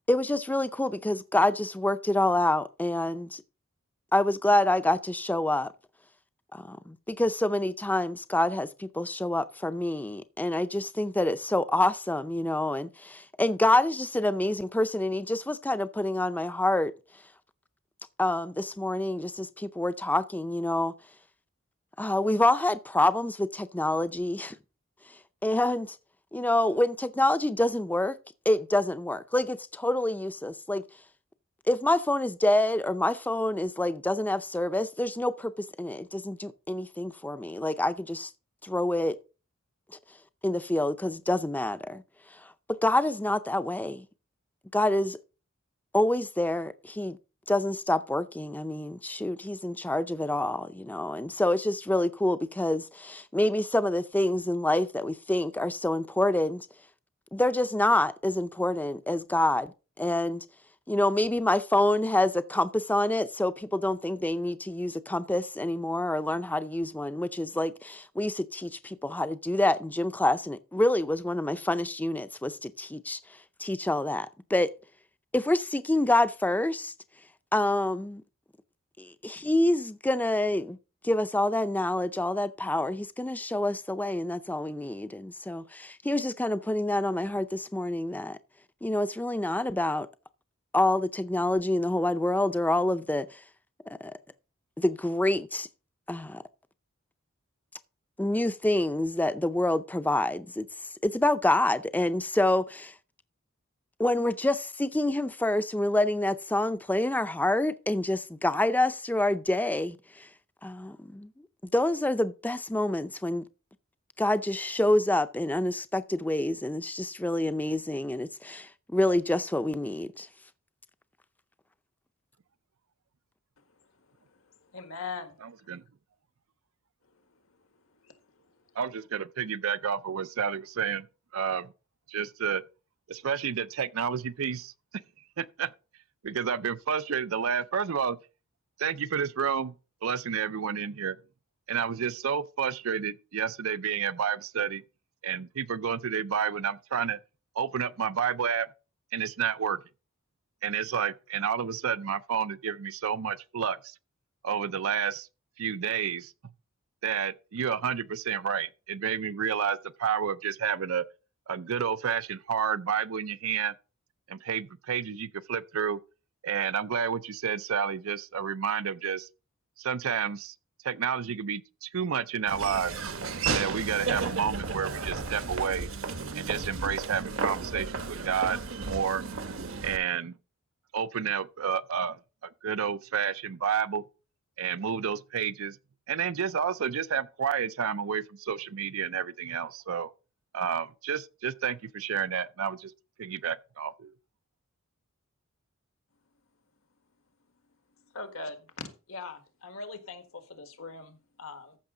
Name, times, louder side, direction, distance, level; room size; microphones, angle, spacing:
voice 1, 0.1-3.4 4.1-5.7 6.5-16.9 18.2-20.9 22.0-24.6 25.4-26.0 26.3-28.1 28.5-30.8 31.7-35.5 35.8-38.3 38.6-39.2 40.4-42.0 42.7-44.0 44.7-45.2 45.9-47.2 47.5-56.7 57.3-60.4 60.9-73.2 73.6-74.7 75.3-76.9 77.5-78.2 79.0-80.8 81.0-88.4 88.8-90.1 90.7-93.4 93.9-94.2 94.8-95.7 96.1-96.4 98.2-100.7 101.0-102.9 104.0-110.3 110.6-111.3 111.7-113.4 114.2-120.3, left 1 dB, 10° left, 0.5 m, -27 dB
voice 2, 124.7-125.4 128.1-128.2 198.1-201.8, left 4 dB, 80° left, 1.6 m, -40 dB
voice 3, 125.4-125.8 128.8-131.1 131.3-131.7 132.1-132.6 133.1-134.7 135.4-135.7 136.2-138.2 138.8-139.7 140.0-141.2 141.7-144.8 145.2-147.2 147.6-148.7 149.1-149.8 150.6-153.9 154.4-155.3 155.6-156.5 157.0-161.0 161.5-163.7 164.3-166.0 166.4-169.3 169.8-170.5 170.8-173.0 173.5-175.9 176.3-179.2 179.8-180.3 180.9-184.0 184.6-185.8 186.1-190.1 190.5-192.9 193.2-194.1, right 7 dB, 90° right, 0.5 m, -30 dB
Laughter / Walk footsteps, 172.5-180.0, right 4 dB, 70° right, 1.1 m, -33 dB
14.0 x 6.3 x 3.8 m
head